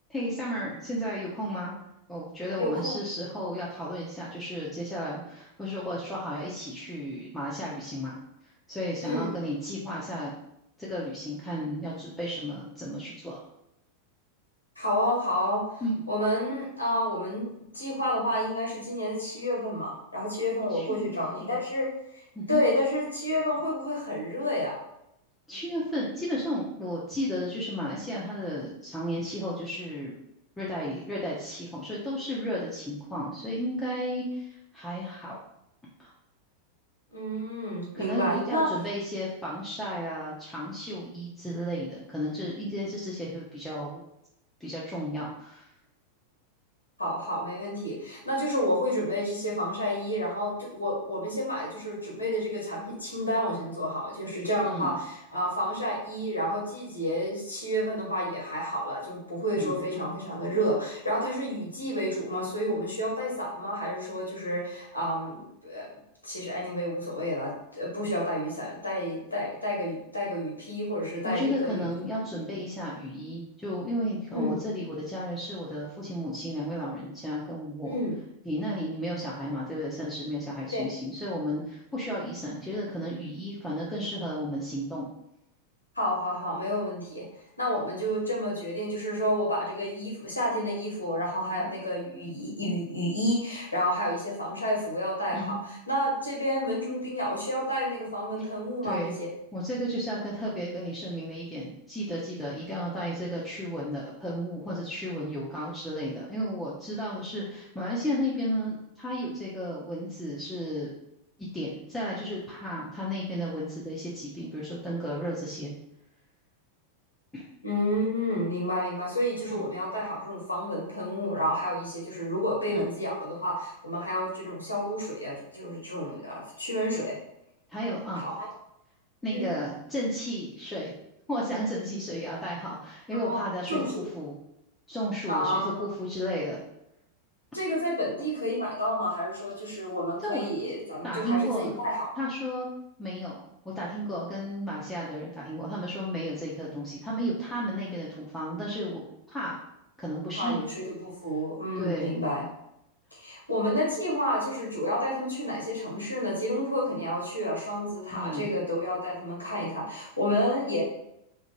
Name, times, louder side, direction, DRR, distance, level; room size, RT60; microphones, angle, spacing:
voice 1, 0.1-1.7 2.1-8.2 8.7-10.3 10.8-13.4 15.8-15.9 20.7-21.1 21.4-21.6 22.4-22.6 25.5-30.1 30.6-35.4 36.0-36.1 37.9-44.0 44.6-45.7 54.7-54.9 59.6-59.7 71.2-78.0 78.4-85.1 91.5-91.7 95.3-95.6 98.8-99.1 99.5-110.9 111.5-115.7 117.3-117.4 119.4-119.6 122.7-122.9 126.9-127.0 127.7-128.2 129.2-130.9 131.3-133.8 134.1-134.4 134.9-136.6 140.2-140.5 141.0-141.7 142.2-142.7 143.0-149.0 149.3-149.6 150.0-150.6 151.8-152.2 158.1-158.5, equal, 5° left, -6 dB, 0.5 m, -33 dB
voice 2, 2.6-3.0 9.0-9.3 14.8-15.6 16.1-17.5 17.7-21.9 22.1-24.8 37.1-38.7 47.0-65.9 66.2-72.0 74.3-74.6 77.8-78.1 80.7-80.8 85.9-87.2 87.6-99.3 117.6-127.2 128.1-128.5 129.3-129.5 133.1-133.4 133.7-134.0 135.3-135.9 137.5-142.1 150.3-152.4 153.1-160.8, equal, 85° left, -4 dB, 0.7 m, -30 dB
2.4 x 2.2 x 3.0 m, 0.81 s
figure-of-eight pair, 90°, 0 cm